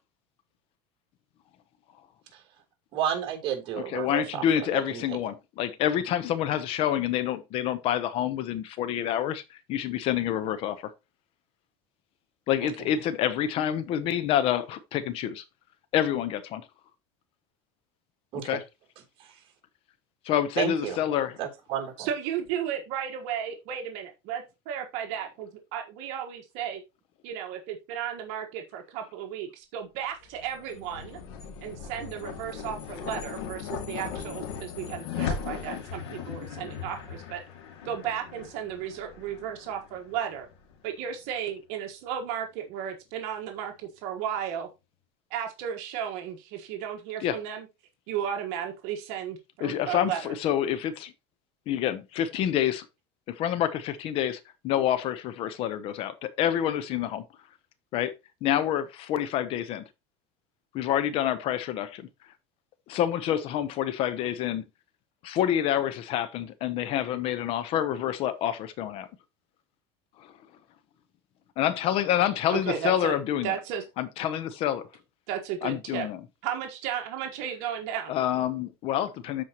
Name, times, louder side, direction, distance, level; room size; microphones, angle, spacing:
voice 1, 2.9-5.2 12.6-12.7 18.3-18.6 19.2-19.3 20.6-21.0 21.4-22.1, right 9 dB, 45° right, 3.4 m, -32 dB
voice 2, 3.9-10.9 12.5-15.4 15.9-16.6 18.4-18.6 20.2-21.3 47.2-47.4 49.6-51.1 51.7-52.9 53.3-57.3 57.9-58.1 58.4-59.8 60.7-62.1 62.9-64.6 65.2-69.1 71.6-73.6 74.0-74.9 75.6-76.2 78.1-79.4, left 10 dB, 45° left, 0.8 m, -27 dB
voice 3, 22.0-26.8 27.2-31.2 31.6-37.4 37.8-40.5 40.8-44.7 45.3-47.7 48.1-50.3 72.5-73.1 73.4-73.8 75.3-76.1 76.4-78.1, right 9 dB, 60° right, 1.4 m, -34 dB
sound 1, 30.2-40.7, left 7 dB, 85° left, 2.2 m, -38 dB
13.0 x 4.6 x 2.9 m
supercardioid pair, 140°, 13 cm